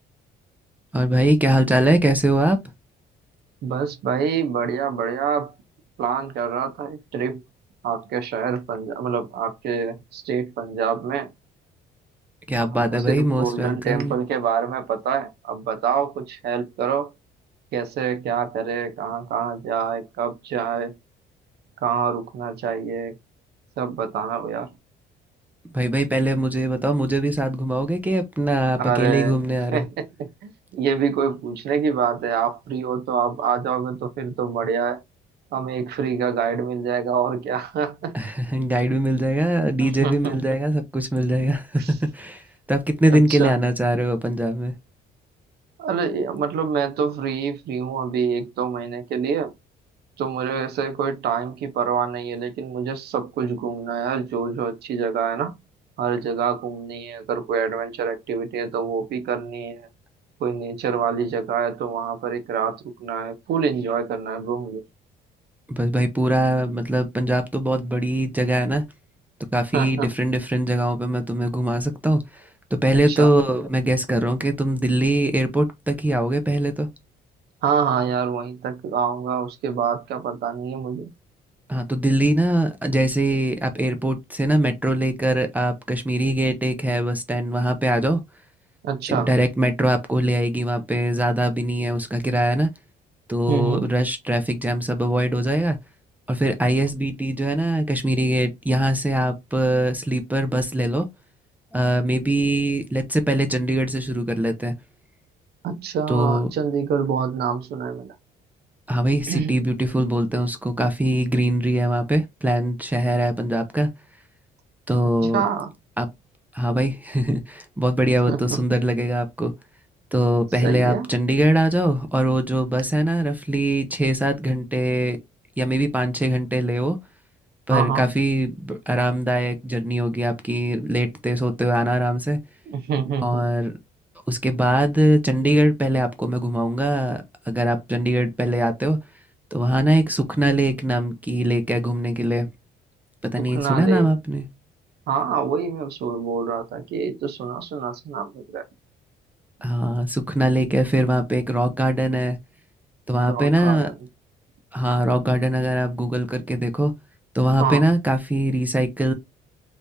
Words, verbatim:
और भाई क्या हाल चाल है, कैसे हो आप? बस भाई बढ़िया बढ़िया। प्लान कर रहा था एक ट्रिप आपके शहर पंजाब, मतलब आपके स्टेट पंजाब में। क्या हाँ, बात है भाई, सिर्फ मोस्ट गोल्डन वेलकम। टेम्पल के बारे में पता है। अब बताओ, कुछ हेल्प करो। कैसे क्या करे, कहाँ कहाँ जाए, कब जाए, कहाँ रुकना चाहिए, सब बताना हो यार। भाई भाई पहले मुझे ये बताओ, मुझे भी साथ घुमाओगे कि अपना आप अरे अकेले ही घूमने आ रहे हो? ये भी कोई पूछने की बात है। आप फ्री हो तो आप आ जाओगे तो फिर तो बढ़िया है। हमें एक फ्री का गाइड मिल जाएगा और क्या। गाइड भी मिल जाएगा, डीजे भी मिल जाएगा, सब कुछ मिल जाएगा। तो आप कितने दिन के लिए अच्छा। आना चाह रहे हो पंजाब में? अरे ये- मतलब मैं तो फ्री फ्री हूँ अभी एक दो महीने के लिए। तो मुझे वैसे कोई टाइम की परवाह नहीं है, लेकिन मुझे सब कुछ घूमना है यार। जो जो अच्छी जगह है ना, हर जगह घूमनी है। अगर कोई एडवेंचर एक्टिविटी है तो वो भी करनी है। कोई नेचर वाली जगह है तो वहां पर एक रात रुकना है। फुल एंजॉय करना है ब्रो मुझे। बस भाई पूरा, मतलब पंजाब तो बहुत बड़ी जगह है ना, तो काफ़ी डिफरेंट डिफरेंट जगहों पे मैं तुम्हें घुमा सकता हूँ। तो पहले तो अच्छा। मैं गेस कर रहा हूँ कि तुम दिल्ली एयरपोर्ट तक ही आओगे पहले तो। हाँ हाँ यार, वहीं तक आऊंगा, उसके बाद का पता नहीं है मुझे। हाँ, तो दिल्ली ना, जैसे आप एयरपोर्ट से ना मेट्रो लेकर आप कश्मीरी गेट एक है बस स्टैंड, वहाँ पे आ जाओ। अच्छा। डायरेक्ट मेट्रो आपको ले आएगी वहाँ पे, ज़्यादा भी नहीं है उसका किराया ना। हम्म तो हम्म। रश ट्रैफिक जैम सब अवॉइड हो जाएगा। और फिर आईएसबीटी जो है ना, कश्मीरी गेट, यहाँ से आप स्लीपर बस ले लो। मे बी लेट्स से पहले चंडीगढ़ से शुरू कर लेते हैं। अच्छा तो हाँ, चंडीगढ़ बहुत नाम सुना है हाँ भाई, मैंने। सिटी ब्यूटीफुल बोलते हैं उसको, काफ़ी ग्रीनरी है वहाँ पे, प्लान शहर है पंजाब का। तो अच्छा। आप, हाँ भाई, बहुत बढ़िया, वो तो सुंदर लगेगा आपको। तो पहले सही है। आप चंडीगढ़ आ जाओ, और वो जो बस है ना, रफली छः सात घंटे, या मे बी पाँच छः घंटे ले वो। हाँ पर हाँ। काफ़ी आरामदायक जर्नी होगी आपकी, लेटते सोते हुए आना आराम से। और उसके बाद चंडीगढ़ पहले आपको मैं घुमाऊंगा। अगर आप चंडीगढ़ पहले आते हो तो वहाँ ना एक सुखना लेक नाम की लेक है घूमने के लिए। पता नहीं, सुखना सुना नाम लेक। आपने? हाँ वही मैं सो बोल रहा था कि ये तो सुना सुना सा नाम लग रहा हाँ, सुखना लेक है, फिर वहाँ पे एक रॉक गार्डन है। तो है। वहाँ पे रॉक ना, गार्डन। हाँ, रॉक गार्डन अगर आप गूगल करके देखो, तो वहाँ पे हाँ। ना काफ़ी रिसाइकल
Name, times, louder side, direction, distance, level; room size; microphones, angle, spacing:
voice 1, 0.9-2.6 12.5-14.2 25.7-29.8 38.1-42.4 42.7-44.7 65.7-68.8 69.5-76.9 81.7-88.2 89.1-92.7 93.3-95.8 96.3-101.1 101.7-104.7 106.1-106.5 108.9-113.9 114.9-115.4 116.0-116.1 116.5-119.5 120.1-125.2 125.6-127.0 127.7-132.4 133.2-133.7 134.3-139.0 139.5-142.5 143.3-144.5 149.6-152.4 153.1-153.9 154.7-156.9 157.3-159.1, right 1 dB, 10° right, 0.5 m, -22 dB
voice 2, 3.6-5.5 6.0-7.4 7.8-11.3 12.6-17.1 17.7-20.9 21.8-23.2 23.8-24.7 28.8-29.3 29.7-29.9 30.2-35.0 35.5-38.1 39.8-40.4 41.8-41.9 43.1-43.5 45.8-49.5 50.2-55.5 56.0-59.9 60.4-64.8 69.7-70.1 72.9-73.3 77.6-81.1 88.8-89.3 93.5-93.9 105.6-108.1 109.3-109.6 115.3-115.7 118.3-118.6 120.6-121.1 127.7-128.0 132.7-133.4 143.4-144.1 145.1-148.6 153.3-153.9 157.6-157.9, right 7 dB, 65° right, 0.9 m, -26 dB
3.3 x 3.3 x 2.7 m
cardioid pair, 130°, 18 cm